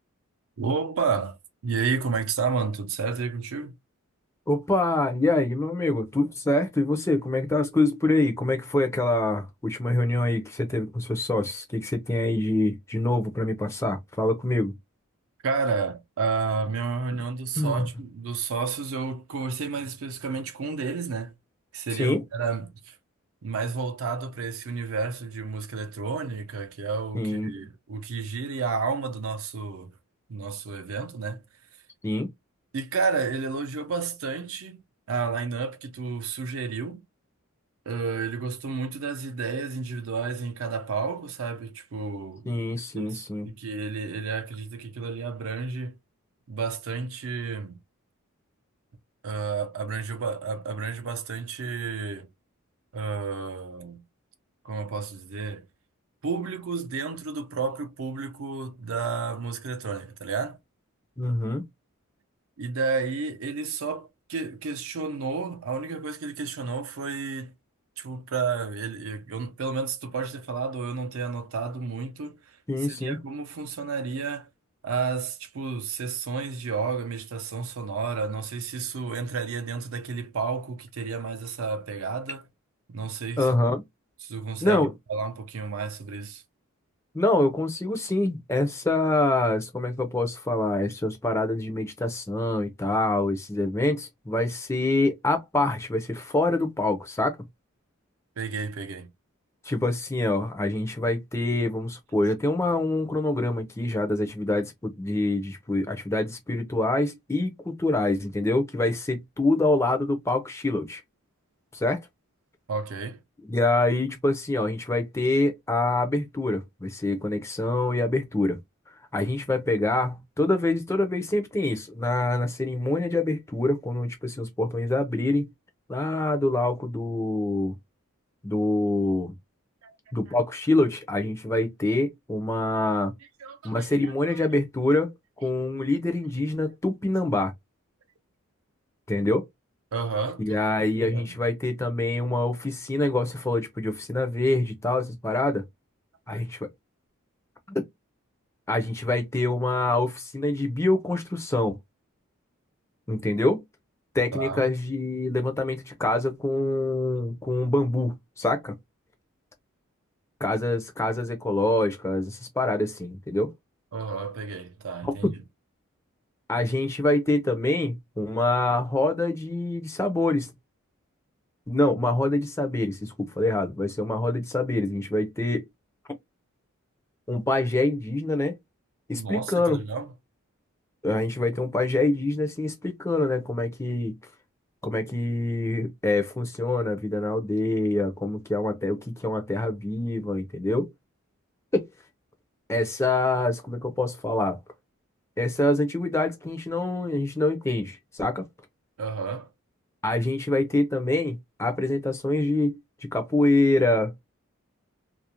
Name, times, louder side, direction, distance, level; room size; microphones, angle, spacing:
voice 1, 0.6-1.4 1.6-3.7 15.4-21.3 21.7-23.0 23.4-29.9 30.3-31.4 32.7-34.8 35.1-37.0 37.9-42.5 42.9-46.0 46.5-47.8 49.2-52.3 52.9-54.0 54.6-55.6 56.2-60.6 62.6-67.5 68.0-74.5 74.8-82.4 82.9-83.6 84.2-86.4 98.4-99.1 112.7-113.2 129.8-129.9 133.4-134.4 139.9-141.4 146.3-146.4 154.3-154.6 163.9-165.3 179.1-180.1 199.0-199.5, right 5 dB, 70° right, 0.5 m, -31 dB
voice 2, 4.5-14.7 17.6-17.9 22.0-22.2 27.1-27.5 32.0-32.3 42.5-43.5 61.2-61.6 72.7-73.2 83.4-83.8 84.6-84.9 87.1-97.4 99.6-111.0 111.7-112.0 113.5-118.6 119.1-125.5 125.9-127.7 128.4-129.3 130.1-133.1 133.6-137.5 139.1-139.5 140.4-145.6 146.3-146.7 147.7-147.8 148.7-151.8 153.1-153.6 154.1-158.7 160.4-163.5 165.0-165.1 166.5-170.5 171.7-175.6 177.3-178.6 179.1-179.8 181.0-184.1 184.8-190.9 191.7-191.9 192.7-194.6 195.4-198.5 200.0-204.2, left 2 dB, 15° left, 0.4 m, -25 dB
2.4 x 2.0 x 2.8 m
head